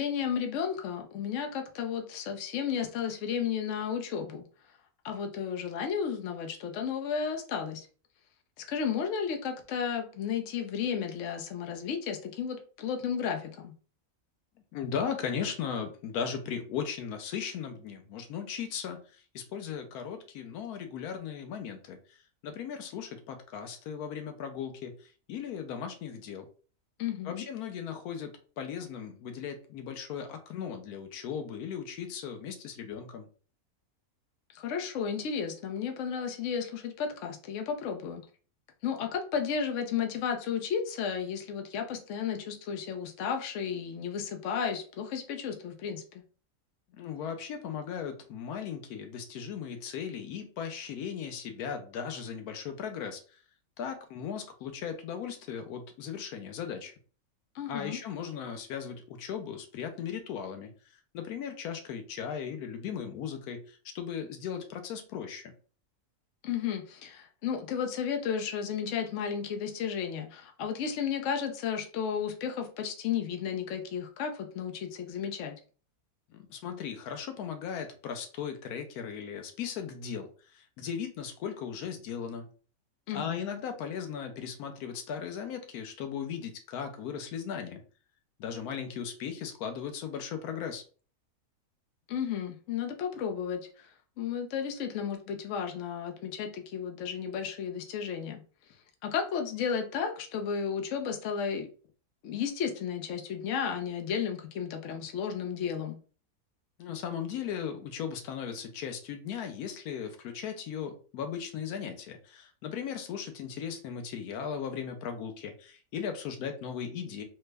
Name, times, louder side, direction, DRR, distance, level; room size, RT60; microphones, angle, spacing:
voice 1, 0.0-4.5 5.0-7.9 8.6-13.7 27.0-27.4 34.5-38.2 38.8-46.2 57.5-58.0 66.4-75.5 83.1-83.4 92.1-93.9 94.2-98.4 99.0-101.7 102.2-106.0, left 7 dB, 65° left, 4 dB, 0.9 m, -33 dB
voice 2, 14.7-22.0 22.4-26.5 27.3-33.3 46.9-53.2 53.8-56.9 57.7-60.7 61.1-65.5 76.3-82.5 83.1-87.8 88.4-90.8 106.8-117.2, left 7 dB, 85° left, 6 dB, 1.1 m, -37 dB
3.3 x 2.0 x 3.2 m, 0.38 s
omnidirectional pair, 1.6 m